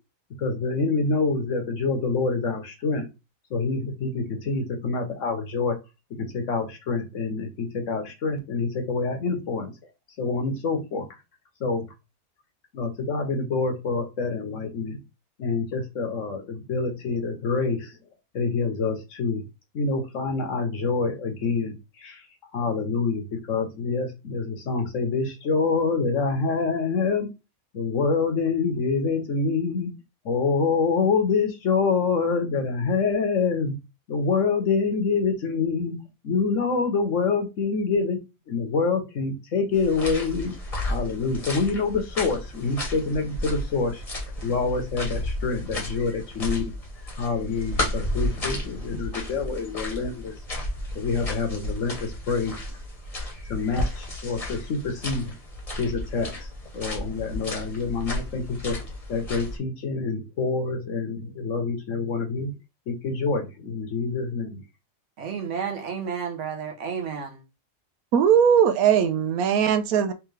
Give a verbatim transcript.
because the enemy knows that the joy of the Lord is our strength. So he, if he can continue to come after our joy, he can take our strength, and if he take our strength, then he take away our influence, so on and so forth. So uh, to God be the glory for that enlightenment and just the, uh, the ability, the grace that he gives us to, you know, find our joy again. Hallelujah. Because yes, there's a song say, this joy that I have, the world didn't give it to me. Oh, this joy that I have, the world didn't give it to me. You know the world didn't give it, and the world can't take it away. Hallelujah. So when you know the source, when you stay connected to the source, you always have that strength, that joy that you need. Hallelujah. Because we, we, the devil is relentless. So we have to have a relentless praise to match or to supersede his attacks. So on that note, I yield my mind. Thank you for that great teaching and pours, and I love each and every one of you. Keep your joy in Jesus' name. Amen. Amen, brother. Amen. Ooh, amen to that.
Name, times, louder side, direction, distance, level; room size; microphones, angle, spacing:
voice 1, 0.4-3.1 3.5-5.8 6.2-9.7 10.2-11.1 11.6-11.9 12.7-15.0 15.4-18.0 18.3-19.4 19.7-22.3 22.5-27.3 27.7-29.9 30.2-33.7 34.1-38.2 38.5-40.5 40.9-44.0 44.4-46.7 47.2-50.3 50.9-52.7 53.5-55.3 55.8-56.5 56.7-58.8 59.1-62.5 62.9-64.6, left 4 dB, 65° left, 1.2 m, -26 dB
sound 1, 39.7-59.6, left 1 dB, 30° left, 1.2 m, -33 dB
voice 2, 65.2-67.4, right 6 dB, 60° right, 1.0 m, -31 dB
voice 3, 68.1-70.1, right 8 dB, 90° right, 1.1 m, -19 dB
3.6 x 3.1 x 3.2 m
omnidirectional pair, 1.5 m